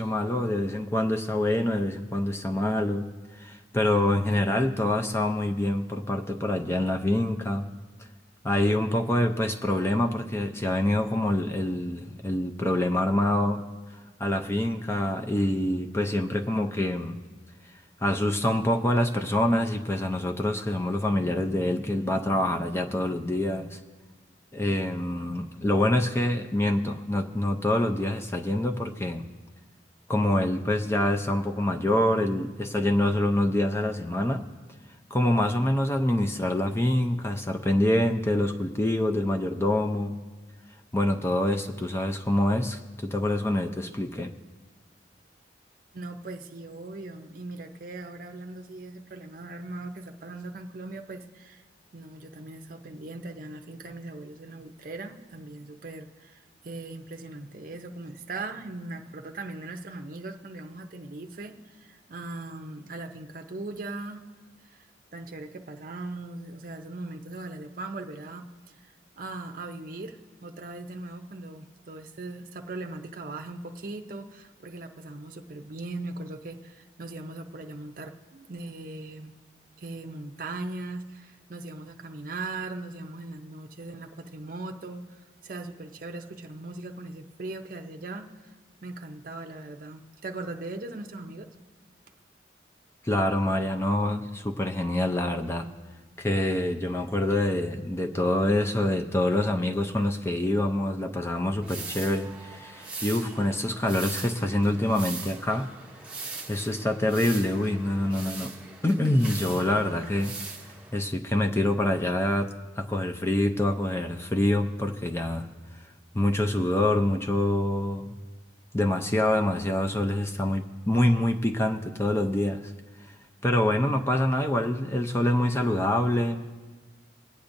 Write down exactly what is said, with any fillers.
malo, de vez en cuando está bueno, de vez en cuando está malo, pero en general todo ha estado muy bien por parte por allá en la finca. Hay un poco de pues problema porque se ha venido como el, el, el problema armado a la finca y pues siempre como que asusta un poco a las personas y pues a nosotros que somos los familiares de él, que él va a trabajar allá todos los días. Em, lo bueno es que miento, no, no todos los días está yendo porque como él pues ya está un poco mayor, él está yendo solo unos días a la semana, como más o menos administrar la finca, estar pendiente de los cultivos, del mayordomo, bueno, todo esto, tú sabes cómo es, tú te acuerdas cuando yo te expliqué. No, pues sí, obvio. Y mira que ahora hablando así de ese problema armado que está pasando acá en Colombia, pues no, yo también he estado pendiente allá en la finca de mis abuelos en la Buitrera, también súper eh, impresionante eso, como está. Me acuerdo también de nuestros amigos cuando íbamos a Tenerife, am, a la finca tuya, tan chévere que pasamos, o sea, esos momentos ojalá se puedan volver a, a, a vivir otra vez de nuevo cuando toda este- esta problemática baje un poquito, porque la pasamos súper bien. Me acuerdo que nos íbamos a por allá a montar eh, eh, montañas, nos íbamos a caminar, nos íbamos en las noches en la cuatrimoto, o sea, súper chévere escuchar música con ese frío que hace allá. Me encantaba, la verdad. ¿Te acuerdas de ellos, de nuestros amigos? Claro, María, no, súper genial, la verdad. Que yo me acuerdo de, de todo eso, de todos los amigos con los que íbamos, la pasábamos súper chévere. Y uff, con estos calores que está haciendo últimamente acá, esto está terrible, uy, no, no, no, no, no. Yo la verdad que estoy que me tiro para allá a, a coger frito, a coger frío, porque ya mucho sudor, mucho, demasiado, demasiado sol, está muy, muy, muy picante todos los días. Pero bueno, no pasa nada, igual el sol es muy saludable,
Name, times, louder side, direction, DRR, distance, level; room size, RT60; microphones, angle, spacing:
voice 1, 0.0-3.0 3.4-7.7 8.4-13.6 14.2-17.2 18.0-23.8 24.5-29.2 30.1-34.4 35.1-40.2 40.9-44.3 93.0-95.7 96.2-105.7 106.5-108.6 108.8-110.3 110.9-115.5 116.1-118.2 118.7-122.7 123.4-126.5, left 1 dB, 15° left, 4 dB, 0.5 m, -26 dB
voice 2, 45.9-51.6 51.9-64.2 64.7-64.9 65.1-79.3 79.8-85.0 85.4-88.5 88.8-91.5, right 2 dB, 50° right, 4 dB, 0.6 m, -39 dB
sound 1, 101.6-111.0, right 4 dB, 5° right, 0.9 m, -40 dB
24.0 x 8.5 x 2.6 m, 1.4 s
head